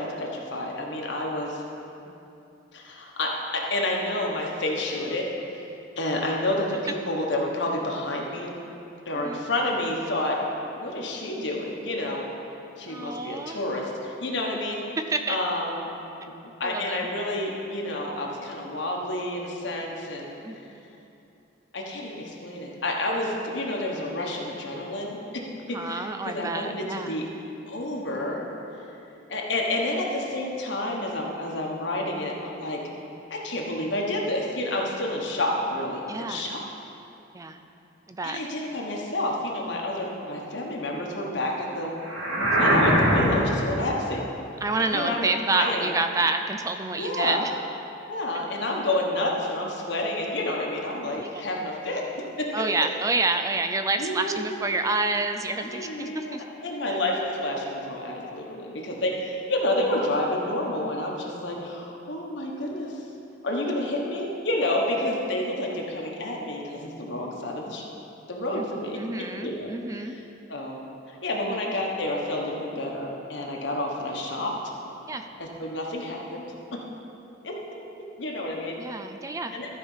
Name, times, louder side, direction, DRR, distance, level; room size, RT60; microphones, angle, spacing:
voice 1, 0.0-1.6 2.7-5.3 5.5-5.7 6.0-8.5 9.1-10.4 10.7-12.3 12.8-14.8 15.3-15.9 16.6-20.3 21.7-25.2 25.7-27.3 27.7-28.4 29.3-32.8 33.3-36.7 38.2-41.9 42.6-44.3 44.8-46.0 47.0-47.4 48.1-52.0 52.4-52.6 54.0-54.8 55.6-56.3 56.6-63.0 63.4-67.8 68.3-70.2 70.5-70.8 71.1-74.6 75.4-76.4 77.4-77.5 78.2-78.8 79.5-79.7, left 1 dB, 65° left, -1 dB, 1.2 m, -29 dB
voice 2, 9.1-9.4 12.9-13.6 15.1-15.4 16.6-17.1 20.4-20.8 25.7-27.1 36.1-36.5 37.3-37.6 38.1-38.4 42.4-43.3 44.6-47.5 51.2-51.4 52.5-56.4 56.9-57.0 68.5-68.7 69.0-70.2 71.4-71.6 75.1-75.3 78.8-79.6, right 3 dB, 15° right, 7 dB, 0.3 m, -29 dB
sound 1, 42.0-43.6, equal, 90° right, 2.2 m, -21 dB
13.5 x 4.7 x 5.6 m, 2.8 s
head